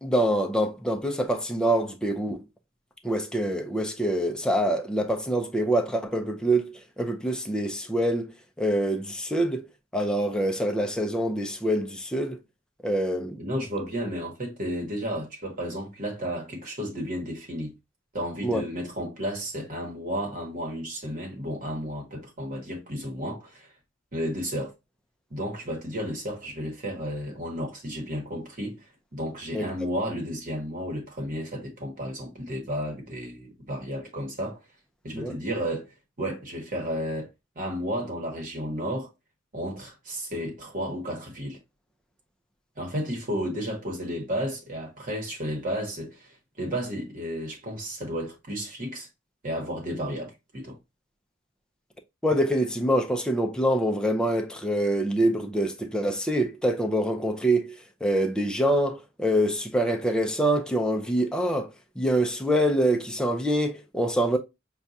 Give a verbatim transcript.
dans, dans, dans plus la partie nord du Pérou, où est-ce que, où est-ce que ça, la partie nord du Pérou attrape un peu plus, un peu plus les swells euh, du sud. Alors, euh, ça va être la saison des swells du sud. Euh, Non, je vois bien, mais en fait, euh, déjà, tu vois, par exemple, là, tu as quelque chose de bien défini. Tu as envie de ouais, mettre en place un mois, un mois, une semaine, bon, un mois à peu près, on va dire, plus ou moins, euh, de surf. Donc, tu vas te dire, le surf, je vais le faire euh, en nord, si j'ai bien compris. Donc, j'ai un exact. mois, le deuxième mois ou le premier, ça dépend, par exemple, des vagues, des variables comme ça. Et je vais te Ouais. dire, euh, ouais, je vais faire euh, un mois dans la région nord, entre ces trois ou quatre villes. En fait, il faut déjà poser les bases et après, sur les bases, les bases, euh, je pense que ça doit être plus fixe et avoir des variables plutôt. Ouais, définitivement. Je pense que nos plans vont vraiment être euh, libres de se déplacer. Peut-être qu'on va rencontrer euh, des gens euh, super intéressants qui ont envie. Ah, il y a un swell euh, qui s'en vient. On s'en va.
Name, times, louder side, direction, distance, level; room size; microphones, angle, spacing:
voice 1, 0.0-2.4 3.0-9.6 9.9-12.4 12.8-13.4 18.4-18.6 29.5-29.9 35.1-35.4 52.2-57.8 58.0-61.7 62.0-64.4, right 1 dB, 5° left, 0.5 m, -25 dB
voice 2, 13.2-17.7 18.1-23.7 24.1-24.7 25.3-34.6 35.0-37.3 37.5-39.1 39.5-41.6 42.8-49.1 49.4-50.8, equal, 40° right, 1.1 m, -33 dB
5.9 x 2.3 x 2.6 m
head